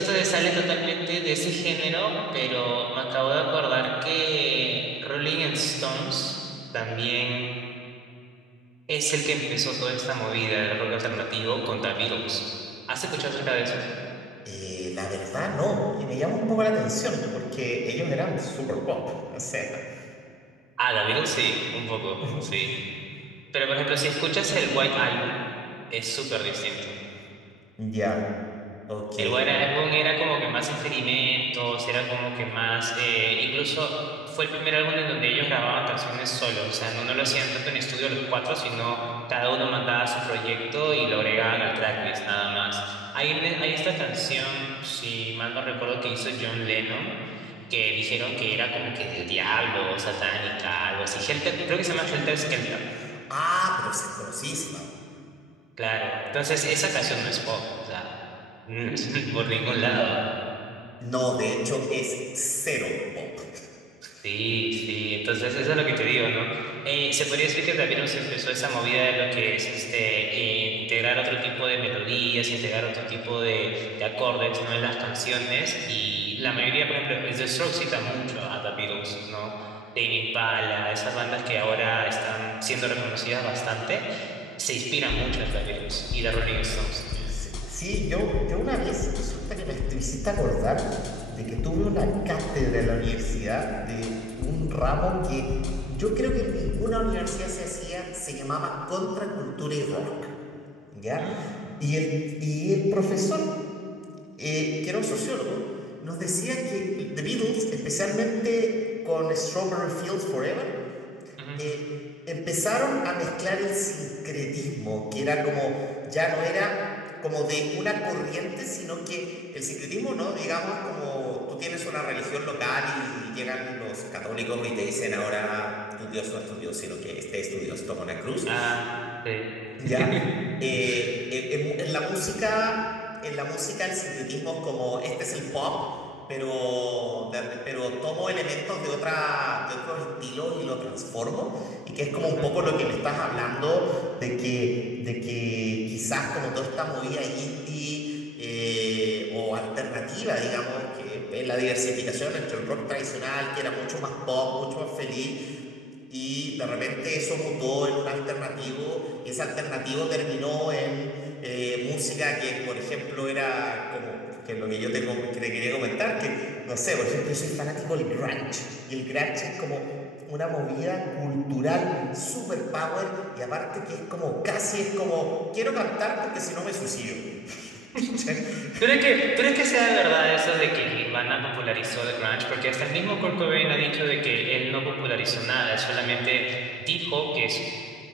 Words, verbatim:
Esto sale totalmente de ese género, pero me acabo de acordar que Rolling Stones también es el que empezó toda esta movida del rock alternativo con The Beatles. ¿Has escuchado acerca de eso? Eh, la verdad no, y me llama un poco la atención porque ellos eran super pop, o sea. Ah, The Beatles sí, un poco, sí. Pero por ejemplo, si escuchas el White Album, es súper distinto. Ya, ok. El White Album era como que más experimentos, era como que más... eh, incluso fue el primer álbum en donde ellos grababan canciones solos, o sea, no, no lo hacían tanto en estudio los cuatro, sino cada uno mandaba su proyecto y lo agregaban al tracklist, nada más. Hay, hay esta canción, si mal no recuerdo, que hizo John Lennon, que dijeron que era como que del diablo, satánica, algo así. Helter, creo que se llama Helter Skelter. Ah, pero es conocísima. Claro, entonces esa canción no es pop, o sea, por ningún lado. No, de hecho es cero pop. Sí, sí, entonces eso es lo que te digo, ¿no? Eh, se podría decir que también se empezó esa movida de lo que es este, eh, integrar otro tipo de melodías, integrar otro tipo de, de acordes, ¿no? En las canciones, y la mayoría, por ejemplo, The Strokes cita mucho a The Beatles, ¿no? Tame Impala, esas bandas que ahora están siendo reconocidas bastante, se inspiran mucho en The Beatles y The Rolling Stones. Sí, yo, yo una vez resulta que me hiciste acordar de que tuve una cátedra en la universidad de un ramo que yo creo que en ninguna universidad se hacía, se llamaba Contracultura y Rock, ¿ya? Y el, y el profesor, eh, que era un sociólogo, nos decía que The Beatles, especialmente con Strawberry Fields Forever, eh, empezaron a mezclar el sincretismo, que era como, ya no era como de una corriente, sino que el sincretismo, ¿no? Digamos, como tú tienes una religión local y llegan los católicos y te dicen ahora tu Dios no es tu Dios, sino que este es tu Dios, toma una cruz. Ah, sí. Ya. eh, en, en la música, en la música el sincretismo es como, este es el pop, pero, pero tomo elementos de, otra, de otros estilos y lo transformo, y que es como un poco lo que me estás hablando, de que, de que quizás como toda esta movida indie eh, o alternativa, digamos, que es la diversificación entre el rock tradicional, que era mucho más pop, mucho más feliz, y de repente eso mutó en un alternativo, y ese alternativo terminó en eh, música que, por ejemplo, era como, que es lo que yo tengo, que te quería comentar, que, no sé, por ejemplo, yo soy fanático del grunge, y el grunge es como una movida cultural super power, y aparte que es como, casi es como, quiero cantar porque si no me suicido. ¿Tú crees que, ¿tú crees que sea verdad eso de que Nirvana popularizó el grunge? Porque hasta el mismo Kurt Cobain ha dicho de que él no popularizó nada, solamente dijo que es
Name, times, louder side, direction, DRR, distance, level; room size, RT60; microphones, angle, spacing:
voice 1, 0.0-6.4 6.7-7.5 8.9-12.4 12.9-13.8 20.8-22.7 23.5-25.4 25.9-26.8 29.2-33.9 34.3-39.0 39.3-52.8 55.8-58.1 58.7-60.2 64.0-84.3 84.6-87.3 87.8-87.9 101.2-101.4 111.4-111.6 128.5-128.8 129.2-129.4 130.1-130.2 130.8-131.0 142.4-142.5 177.9-178.2 178.8-187.6, right 5 dB, 50° right, 2 dB, 7.3 m, -26 dB
voice 2, 14.5-20.0 22.2-22.5 27.8-28.3 28.9-29.4 53.3-54.9 61.0-63.7 64.1-64.3 87.3-91.0 91.3-95.6 95.9-100.1 100.9-103.5 104.4-105.7 106.0-110.7 111.3-111.9 112.3-116.9 117.2-128.8 129.8-130.2 130.6-132.9 133.2-135.9 136.3-155.6 156.1-169.9 170.3-177.9 178.3-178.8, equal, 10° left, 1 dB, 7.6 m, -29 dB
sound 1, 85.1-97.9, left 5 dB, 55° left, 6.6 m, -30 dB
28.0 x 28.0 x 7.6 m, 2.4 s
hypercardioid pair, 80°, 0 cm